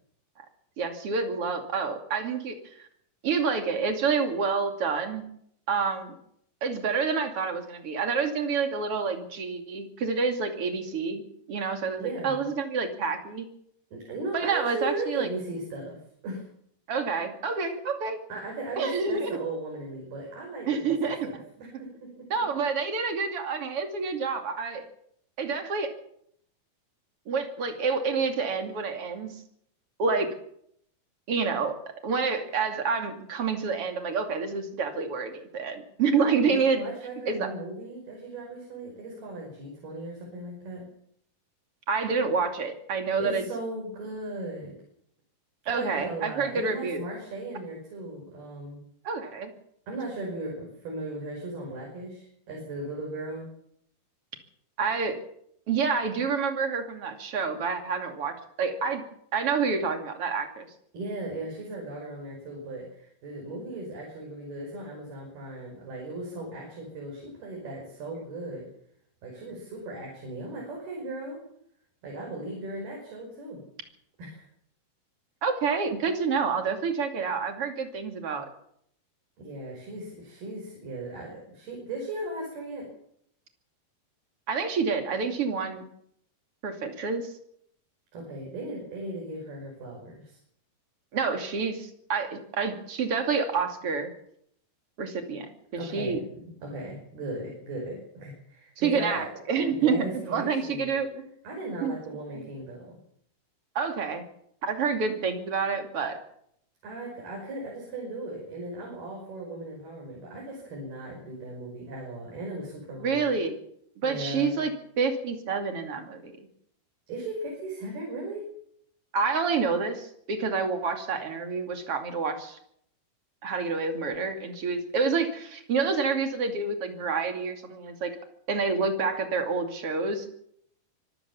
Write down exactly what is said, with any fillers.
Yes, you would love oh, I think you you'd like it. It's really well done. Um, it's better than I thought it was gonna be. I thought it was gonna be, like, a little, like, G because it is, like, A B C, you know, so I was like, "Oh, Yeah. this is gonna be, like, tacky." No, But I no, it's actually like actually, like A B C stuff. okay, okay, I, I, I guess that's the okay. old woman in me, but I like A B C stuff. No, but they did a good job. I mean, it's a good job. I it definitely went like it, it needed to end when it ends. Like, you know, when it as I'm coming to the end, I'm like, okay, this is definitely where it needs to end. Like they Did you needed watch like the it's new not movie that she dropped recently? I think it's called like G twenty or something like that. I didn't watch it. I know that It's it's so good. I like it a okay. I've lot. heard good And it has reviews. Marche in there too. Um, Okay. I'm not sure if you're familiar with her. She was on Blackish as the little girl. I yeah, I do remember her from that show, but I haven't watched like I I know who you're talking about, that actress. Yeah, yeah, she's her daughter on there too, but the movie is actually really good. It's on Amazon Prime. Like it was so action filled. She played that so good. Like she was super actiony. I'm like, okay, girl. Like I believed her in that show too. Okay, good to know. I'll definitely check it out. I've heard good things about Yeah, she's she's yeah. I, she did she have an Oscar yet? I think she did. I think she won for Fences. Okay, they need they need to give her her flowers. No, she's I I she's definitely an Oscar recipient because Okay, she okay, good, good. she Because can I act. yes, One thing she could do. absolutely. I did not like The Woman King though. Okay, I've heard good things about it, but I I couldn't I just couldn't do it. And then I'm all for women empowerment, but I just could not do that movie at all. And it was super long. really, but she's Yeah. like fifty-seven in that movie. Is she fifty-seven really? I only know this because I watched that interview, which got me to watch How to Get Away with Murder, and she was it was like you know those interviews that they do with like Variety or something. And it's like and they look back at their old shows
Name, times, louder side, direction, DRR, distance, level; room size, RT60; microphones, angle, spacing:
voice 1, 0.8-2.9 3.2-5.2 5.7-6.1 6.6-11.2 11.5-13.5 14.3-15.3 16.9-18.2 18.8-19.4 20.6-21.4 22.3-24.9 25.4-25.9 27.3-29.3 30.0-30.3 31.3-31.8 32.0-36.8 37.3-37.5 41.9-43.4 45.7-47.1 49.0-49.5 54.8-55.2 55.7-59.0 59.3-60.7 75.4-78.5 84.5-85.9 86.6-87.3 91.1-94.1 95.0-96.2 98.8-101.3 101.8-102.0 102.3-102.5 103.7-104.2 104.6-106.2 112.9-113.6 114.0-114.7 115.0-116.3 119.1-122.6 123.4-128.1 128.5-130.3, right 5 dB, 40° right, 5 dB, 3.2 m, -28 dB
voice 2, 12.0-12.4 13.9-16.0 16.2-16.5 18.3-22.3 36.5-40.8 43.2-44.7 45.6-48.8 49.9-53.5 60.9-68.7 69.2-71.4 72.0-73.6 74.2-74.5 79.4-82.9 88.1-90.4 95.8-99.2 99.7-100.9 101.4-103.0 106.8-113.2 114.0-114.6 117.1-118.4, right 2 dB, 80° right, -1 dB, 7.4 m, -37 dB
24.5 x 15.0 x 7.2 m, 0.70 s
omnidirectional pair, 4.4 m